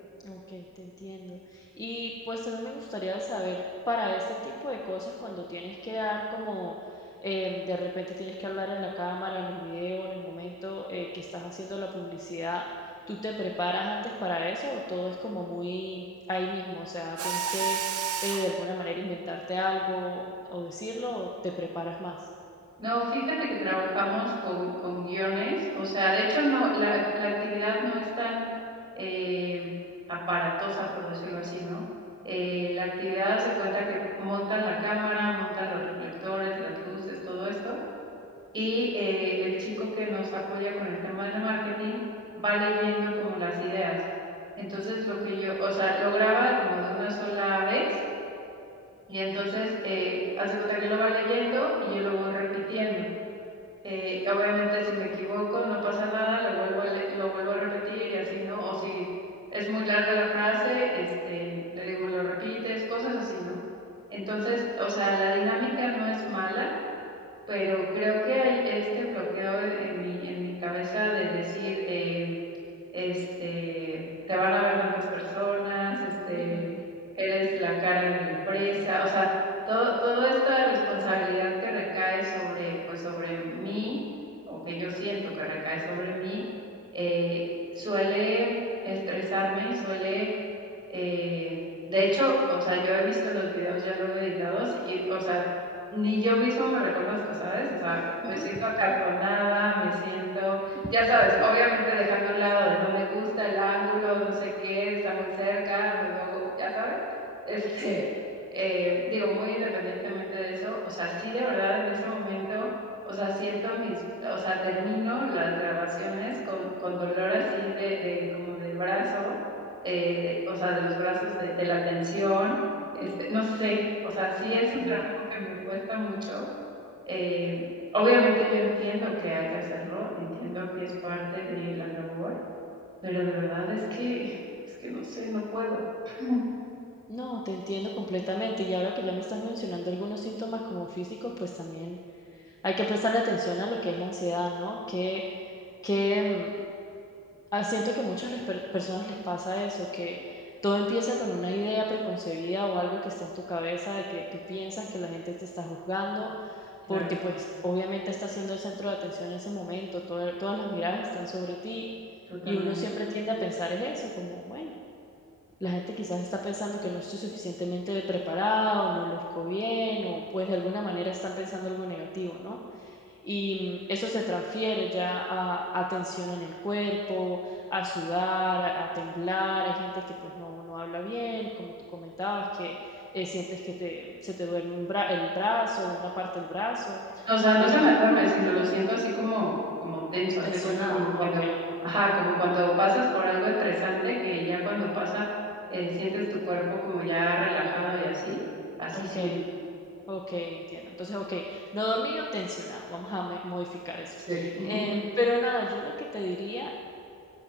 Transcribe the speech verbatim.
Ok, te entiendo. Y pues también me gustaría saber, para este tipo de cosas, cuando tienes que dar como, em, de repente tienes que hablar en la cámara, en el video, en el momento eh, que estás haciendo la publicidad, ¿tú te preparas antes para eso o todo es como muy ahí mismo? O sea, tienes que eh, de alguna manera inventarte algo o decirlo o te preparas más. No, fíjate que trabajamos con, con guiones, o sea, de hecho no, la, la actividad no es tan eh, aparatosa, por decirlo así, ¿no? Eh, la actividad se cuenta que montan la cámara, montan los reflectores, las luces, todo esto, y eh, el chico que nos apoya con el tema del marketing va leyendo como las ideas. Entonces lo que yo, o sea, lo graba como de una sola vez y entonces eh, hace cuenta que lo va leyendo y yo lo voy repitiendo. Eh, obviamente si me equivoco no pasa nada, lo vuelvo, a lo vuelvo a repetir y así no, o si es muy larga la frase, este, le digo lo repites, cosas así, ¿no? Entonces, o sea, la dinámica no es mala, pero creo que hay este bloqueo en mi, en mi cabeza de decir, eh, este, te van a ver tantas personas, este, eres la cara de la empresa, o sea, todo, toda esta responsabilidad que recae sobre, pues, sobre mí, o que yo siento que recae sobre mí, eh, suele estresarme, suele... Eh, de hecho, o sea, yo he visto los videos ya luego editados y, o sea, ni yo mismo me reconozco, ¿sabes? O sea, me siento acartonada, me siento, ya sabes, obviamente dejando un lado de no me gusta el ángulo, no sé qué, está muy cerca, luego, ya sabes, Sí. este, eh, digo, muy independientemente de eso, o sea, sí de verdad en ese momento, o sea, siento mis, o sea, termino las grabaciones con, con dolor así de, de como del brazo, eh, o sea, de los brazos de, de la tensión, este, no sé, o sea, sí es un trabajo que me cuesta mucho. Eh, obviamente yo entiendo que hay que hacerlo, entiendo que es parte de la labor, pero de verdad es que, es que no sé, no puedo. No, te entiendo completamente. Y ahora que ya me estás mencionando algunos síntomas como físicos, pues también hay que prestarle atención a lo que es la ansiedad, ¿no? Que, que Ah, siento que a muchas les per- personas les pasa eso, que todo empieza con una idea preconcebida o algo que está en tu cabeza de que tú piensas que la gente te está juzgando, porque Claro, pues obviamente está siendo el centro de atención en ese momento, todo- todas las miradas están sobre ti y uno siempre totalmente. tiende a pensar en eso, como, bueno, la gente quizás está pensando que no estoy suficientemente preparado, no lo luzco bien, o pues de alguna manera están pensando algo negativo, ¿no? Y eso se transfiere ya a, a tensión en el cuerpo, a sudar, a, a temblar. Hay gente que pues no, no habla bien, como tú comentabas, que eh, sientes que te, se te duele un bra- el brazo, una parte del brazo. O sea, no se me Y duerme, sino lo siento así como, como tenso, hace cuenta tensionado, como ok. cuando, ajá, como cuando pasas por algo estresante que ya cuando pasa eh, sientes tu cuerpo como ya relajado y así, así Ok, siento. ok, entiendo. Entonces, ok, no dormido, tensionado. Vamos a me- modificar eso. Sí. Em, pero nada, yo lo que te diría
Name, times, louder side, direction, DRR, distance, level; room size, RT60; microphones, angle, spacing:
voice 1, 0.2-6.7 7.2-12.6 13.1-22.2 76.3-76.9 97.8-98.5 100.8-100.9 101.4-101.5 107.8-108.0 124.5-125.0 137.1-142.0 142.3-145.5 145.8-146.5 147.5-161.9 162.4-164.7 165.6-173.0 173.2-187.3 187.6-187.8 190.4-191.5 198.9-199.5 200.1-206.7, left 1 dB, 15° left, -1 dB, 1.5 m, -32 dB
Mechanisms, 17.2-18.6, right 7 dB, 80° right, 1.0 m, -30 dB
voice 2, 22.8-28.4 28.9-29.7 30.1-31.8 32.2-37.8 38.5-42.0 42.4-44.0 44.6-48.0 49.1-53.0 53.8-59.0 59.5-63.5 64.1-66.7 67.5-72.3 72.9-76.7 77.1-79.2 79.7-84.0 84.5-86.4 86.9-87.4 87.7-88.5 88.8-90.3 90.9-91.6 91.9-95.4 95.9-106.9 107.4-108.0 108.5-112.7 113.1-119.3 119.8-122.5 122.9-126.4 127.1-127.6 127.9-132.3 133.0-134.4 134.8-135.8 136.1-136.4 156.9-157.1 162.3-162.7 187.2-191.5 191.8-195.2 195.7-198.4 198.8-199.3 204.3-204.9, equal, 20° right, -3 dB, 6.5 m, -28 dB
26.0 x 15.5 x 6.6 m, 2.6 s
head